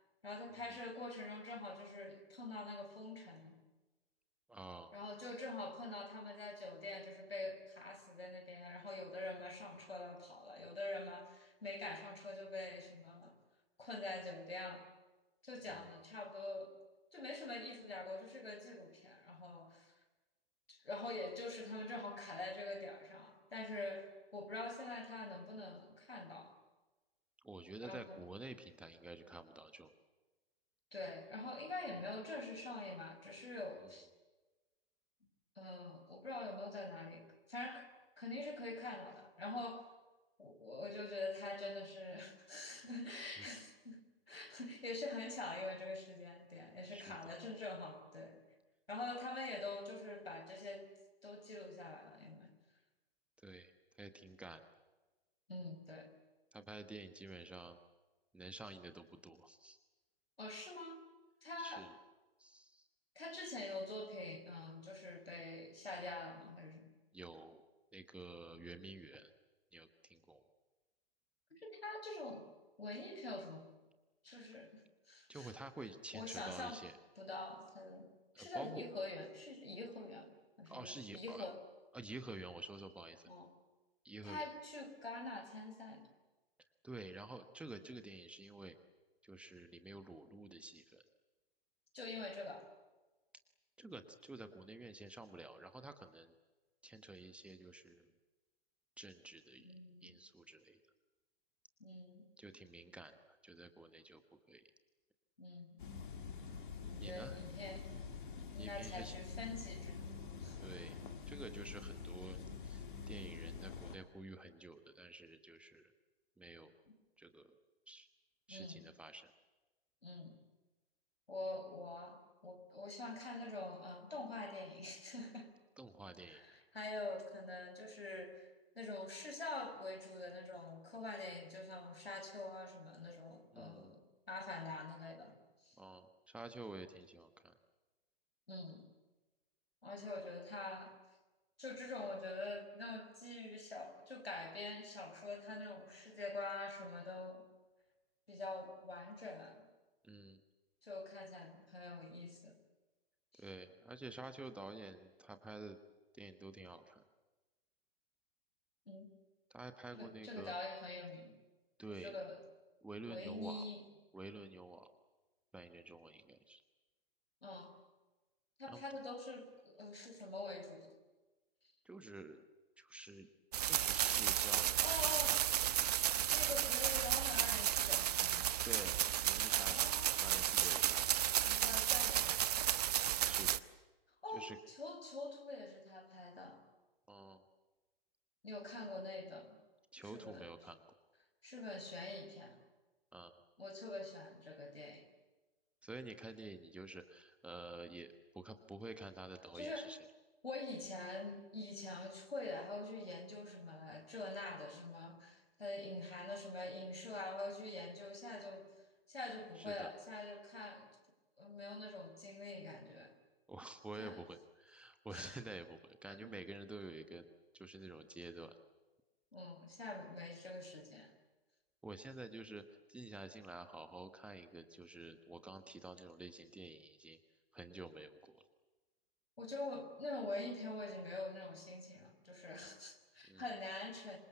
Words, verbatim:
然后在拍摄过程中正好就是碰到那个封城，啊，然后就正好碰到他们在酒店就是被卡死在那边，然后有的人嘛上车了跑了，有的人嘛没赶上车就被什么困在酒店了，就讲的差不多就没什么艺术架构，就是个纪录片，然后然后也就是他们正好卡在这个点儿上，但是我不知道现在他能不能看到，我觉得在国内平台应该是看不到这种。对，然后应该也没有正式上映吧，只是有嗯嗯，我不知道有没有在哪里，反正肯定是可以看到的。然后我我就觉得他真的是嗯，也是很巧，因为这个时间点也是是的，卡的正正好，对。然后他们也都就是把这些都记录下来了，因为对，他也挺赶的，嗯对，他拍的电影基本上能上映的都不多。哦是吗？是，他他之前有作品，嗯，就是被下架了吗？还是什么？有那个圆明园，你有听过吗？可是他这种文艺片有什么？就是就会它会牵扯我想到一些，象不到，它呃，是在颐包括和园，是颐和园还哦是颐是颐和？啊颐和园，我说错，不好意思，哦，颐和园。他还去戛纳参赛呢。对，然后这个这个电影是因为就是里面有裸露的戏份，就因为这个，这个就在国内院线上不了，然后它可能牵扯一些就是政治的因素之类的，嗯就挺敏感的，就在国内就不可以。嗯，你觉得你呢？影片应你该采取平时分级制。对，这个就是很多电影人在国内呼吁很久的，但是就是没有这个事事情的嗯发生。嗯，我我我我喜欢看那种嗯动画电影，动画电影，还有可能就是那种视效为主的那种科幻电影，就像《沙丘》啊什么那种呃嗯，《阿凡达》那类的。哦，沙丘我也挺喜欢看。嗯，而且我觉得它就这种，我觉得那种基于小就改编小说，它那种世界观啊什么都比较完整，嗯，就看起来很有意思。对，而且沙丘导演他拍的电影都挺好看，嗯，他还拍过这个这个那个，导演很有名，这对，个维伦维纽瓦，尼，维伦纽瓦翻译成中文应该是。嗯，他然后拍的都是呃是什么为主的？就是就是就是视角，哦哦，那个什么《狼人爱系的，对，银翼杀手，发现自己也是，你还有在演。是的，就是哦，囚囚徒也是他拍的，嗯，你有看过那本吗？囚徒没有是本看过，是本悬疑片，嗯，我特别喜欢这个电影。所以你看电影你就是呃也不看不会看他的导就是演是谁，我以前以前会的，还会去研究什么这那的什么，它隐含的什么影射啊，会去研究。现在就现在就不会是的，了，现在就看，呃没有那种精力感觉。我我也不看，会，我现在也不会，感觉每个人都有一个就是那种阶段。嗯，现在没这个时间。我现在就是静下心来好好看一个，就是我刚刚提到那种类型电影，已经很久没有过了。我觉得我那种文艺片我已经没有那种心情了，就是很嗯，难沉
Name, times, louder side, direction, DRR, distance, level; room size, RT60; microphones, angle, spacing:
voice 1, 0.2-3.5 4.9-13.4 13.8-14.9 15.4-16.8 17.1-19.9 20.7-26.5 27.8-28.2 30.9-34.1 35.6-37.9 38.2-39.9 40.4-48.4 48.9-50.9 51.2-52.5 55.5-56.1 60.4-61.0 61.4-61.9 63.2-66.8 71.5-72.5 72.8-73.7 74.2-74.8 75.1-75.5 76.1-76.9 77.2-78.1 78.4-81.6 83.3-83.5 84.2-86.1 91.9-92.7 99.6-100.1 101.8-102.3 105.4-105.8 106.9-107.9 108.5-110.6 118.5-118.8 120.0-120.4 121.3-125.5 126.3-135.8 138.5-138.8 139.8-140.9 141.6-147.4 148.3-149.7 150.8-152.6 153.3-153.5 158.9-159.1 159.9-161.4 161.9-162.4 163.1-163.8 167.4-167.7 168.6-170.9 174.8-175.4 176.3-178.6 179.6-180.5 181.4-182.8 184.2-184.5 184.8-186.6 188.4-189.6 190.0-190.5 191.4-192.6 193.6-195.1 199.5-199.9 200.4-208.7 209.1-210.9 211.4-213.1 214.0-214.2 215.1-215.4 216.1-216.3 219.3-221.1 229.4-234.2, left 2 dB, 75° left, 6 dB, 5.8 m, -46 dB
voice 2, 4.5-5.0 15.7-15.9 27.4-29.9 33.8-33.9 43.2-43.6 46.9-47.3 53.4-54.6 56.5-57.8 58.3-59.8 61.6-61.9 62.4-62.9 67.1-67.6 67.9-69.3 69.7-70.4 75.3-77.0 78.3-78.7 80.7-81.5 81.9-83.2 84.0-84.4 86.8-88.8 89.2-91.0 93.8-96.3 96.8-98.1 99.0-99.7 100.0-100.8 102.4-104.6 107.0-107.4 108.6-109.2 110.6-115.9 116.4-116.7 117.2-117.5 117.9-118.1 118.5-119.3 125.8-126.4 133.5-133.9 135.8-137.6 150.0-150.4 153.4-155.8 156.1-157.0 159.5-160.5 161.8-162.2 162.8-163.6 164.1-164.9 165.5-166.6 168.7-168.8 171.8-172.4 172.8-173.3 173.6-174.8 178.6-179.9 180.2-181.3 183.3-183.6 184.3-184.6 187.1-187.4 189.9-190.8 193.1-193.4 195.8-200.0 209.5-209.9 213.5-217.3 217.5-218.5 221.8-227.2 227.5-228.4 233.3-233.5, right 2 dB, 5° right, 9 dB, 1.2 m, -51 dB
sound 1, 105.8-114.0, left 5 dB, 55° left, 3.3 m, -47 dB
sound 2, 173.5-183.6, right 12 dB, 40° right, 1.1 m, -33 dB
27.0 x 24.5 x 8.2 m, 1.1 s
figure-of-eight pair, 125°, 30 cm